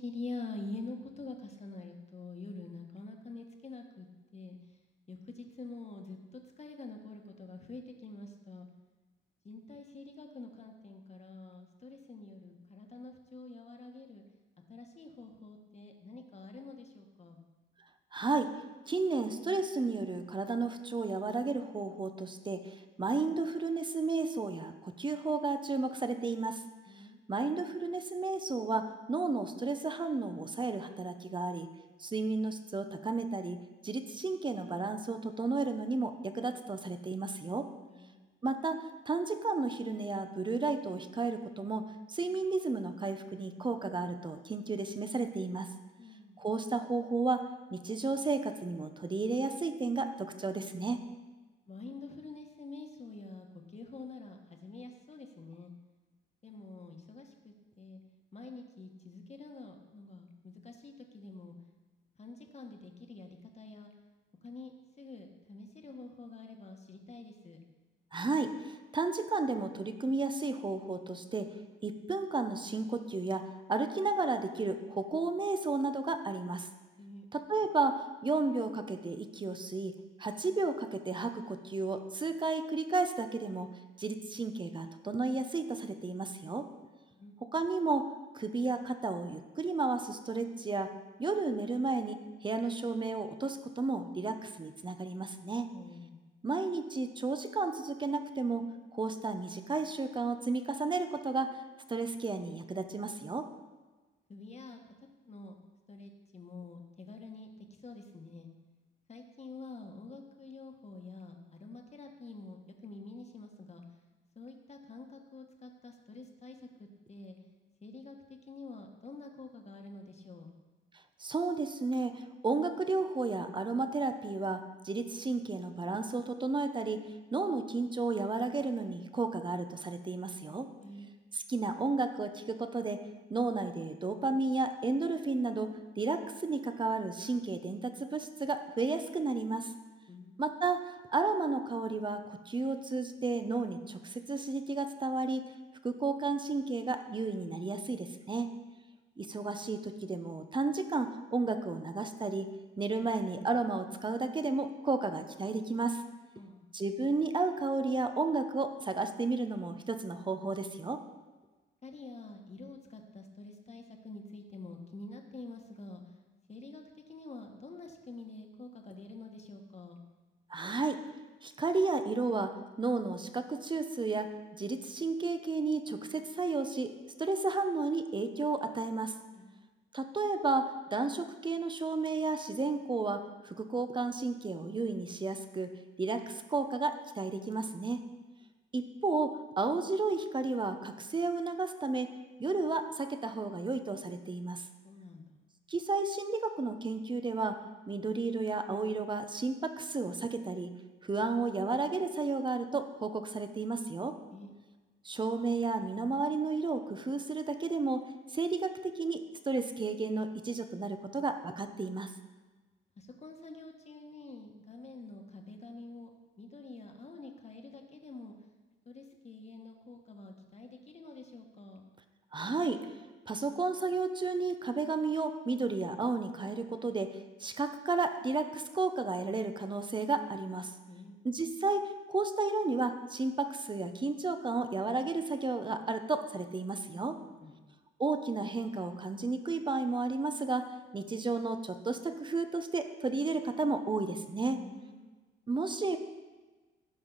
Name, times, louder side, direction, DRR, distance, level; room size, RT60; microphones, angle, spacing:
voice 1, 0.0-4.6 5.1-8.7 9.4-14.2 14.7-17.4 26.9-27.2 37.9-38.2 46.0-46.5 51.6-55.7 56.4-58.0 58.3-61.6 62.2-63.9 64.4-67.6 77.0-77.2 87.1-87.4 95.7-96.3 104.3-104.8 105.2-105.5 105.9-108.5 109.1-113.8 114.3-117.4 117.8-118.1 118.5-120.5 130.8-131.1 140.1-140.4 156.3-156.7 161.8-166.1 166.5-170.0 179.3-179.7 194.8-195.3 204.3-204.5 213.0-218.3 218.8-221.8 230.9-231.2 237.2-237.6 244.5-245.1, left 3 dB, 35° left, 3 dB, 1.5 m, -47 dB
voice 2, 18.1-18.5 18.9-22.7 23.0-26.6 27.3-31.7 32.0-37.6 38.4-45.7 46.4-51.0 68.1-71.5 71.8-76.7 77.3-83.7 84.0-86.7 87.5-88.1 88.3-90.9 91.2-95.7 96.4-98.6 98.9-101.5 101.9-103.5 121.2-127.0 127.3-130.7 131.3-133.0 133.3-139.7 140.4-145.4 145.8-148.5 149.2-152.5 152.8-156.0 156.7-161.0 170.5-171.0 171.4-172.5 172.8-174.3 174.6-176.9 177.2-179.2 179.9-185.7 186.0-188.0 188.7-192.1 192.4-194.7 195.7-197.6 197.9-200.7 201.0-204.2 205.0-208.0 208.3-212.1 222.3-222.8 223.3-230.7 231.2-237.2 238.0-240.7 240.9-244.6 245.5-246.0, right 3 dB, 25° right, 9 dB, 0.9 m, -33 dB
15.5 x 5.5 x 4.1 m, 1.2 s
cardioid pair, 90°, 20 cm